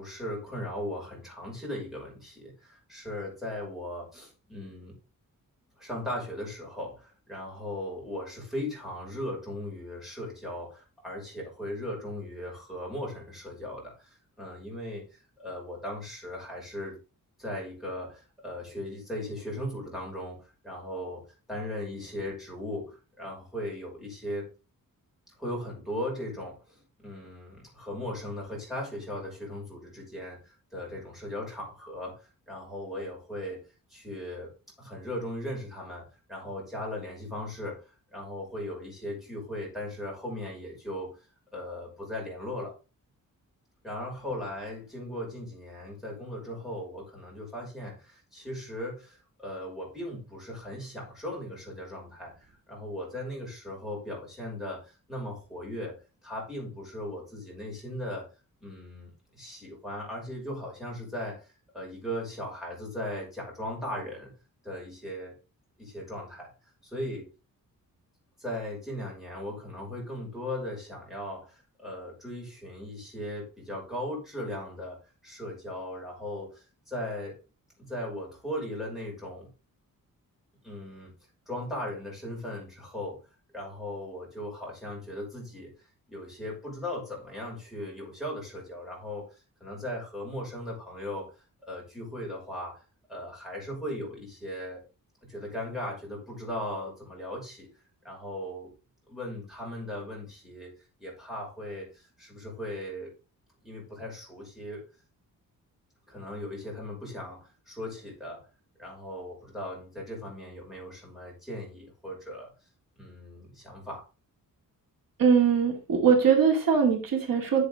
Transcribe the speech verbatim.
是困扰我很长期的一个问题，是在我嗯上大学的时候，然后我是非常热衷于社交，而且会热衷于和陌生人社交的。嗯，因为呃我当时还是在一个呃学在一些学生组织当中，然后担任一些职务，然后会有一些会有很多这种。嗯，和陌生的和其他学校的学生组织之间的这种社交场合，然后我也会去很热衷于认识他们，然后加了联系方式，然后会有一些聚会，但是后面也就呃不再联络了。然而后来经过近几年在工作之后，我可能就发现，其实呃我并不是很享受那个社交状态。然后我在那个时候表现的那么活跃，它并不是我自己内心的嗯喜欢，而且就好像是在呃一个小孩子在假装大人的一些一些状态，所以在近两年我可能会更多的想要呃追寻一些比较高质量的社交，然后在在我脱离了那种嗯装大人的身份之后，然后我就好像觉得自己有些不知道怎么样去有效的社交，然后可能在和陌生的朋友呃聚会的话，呃还是会有一些觉得尴尬，觉得不知道怎么聊起，然后问他们的问题也怕会是不是会因为不太熟悉，可能有一些他们不想说起的。然后我不知道你在这方面有没有什么建议或者嗯想法？嗯，我觉得像你之前说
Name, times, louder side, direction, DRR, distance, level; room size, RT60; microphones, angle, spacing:
voice 1, 0.0-5.0 5.8-17.0 17.4-21.2 21.5-24.5 25.4-33.6 33.9-34.5 34.8-37.8 38.1-41.2 41.5-42.8 43.8-55.9 56.2-58.3 58.6-64.3 64.6-65.3 65.8-66.5 66.8-67.3 68.4-75.0 75.2-77.4 77.8-79.5 80.6-81.1 81.5-83.2 83.5-85.7 86.1-91.3 91.6-92.8 93.1-94.8 95.3-97.7 98.0-98.7 99.1-100.7 101.0-103.1 103.6-104.8 106.1-108.5 108.8-112.5 113.0-114.0, left 1 dB, ahead, -3 dB, 6.1 m, -38 dB
voice 2, 115.2-117.6, right 6 dB, 80° right, 2 dB, 2.8 m, -22 dB
12.0 x 7.0 x 3.7 m, 0.30 s
wide cardioid pair, 175°, 33 cm